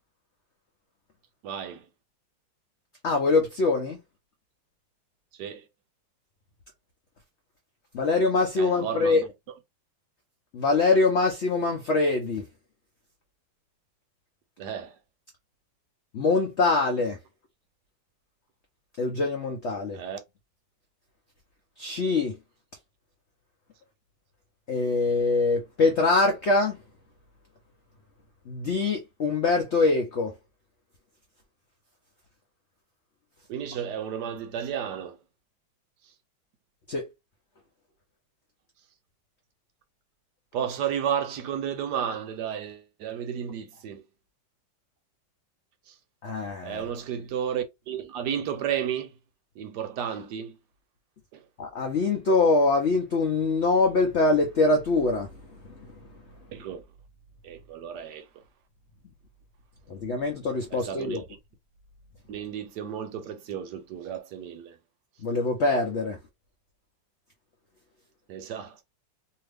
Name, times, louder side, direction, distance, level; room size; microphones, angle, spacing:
voice 1, 1.4-1.9 5.4-5.7 8.6-9.2 14.6-14.9 19.9-20.2 33.5-35.2 40.5-44.0 45.9-46.0 46.6-49.1 49.6-50.6 51.3-51.4 56.5-56.8 57.4-58.3 60.7-61.2 62.3-64.8 68.3-68.8, right 8 dB, 70° right, 1.2 m, -32 dB
voice 2, 3.0-4.0 7.9-9.2 10.5-12.4 16.1-17.2 19.0-20.0 21.8-22.4 24.7-26.8 28.5-30.3 36.9-37.1 46.2-46.8 51.6-55.4 55.7-55.9 59.9-61.2 65.2-66.2, left 3 dB, 70° left, 0.6 m, -24 dB
2.8 x 2.7 x 3.3 m
omnidirectional pair, 2.0 m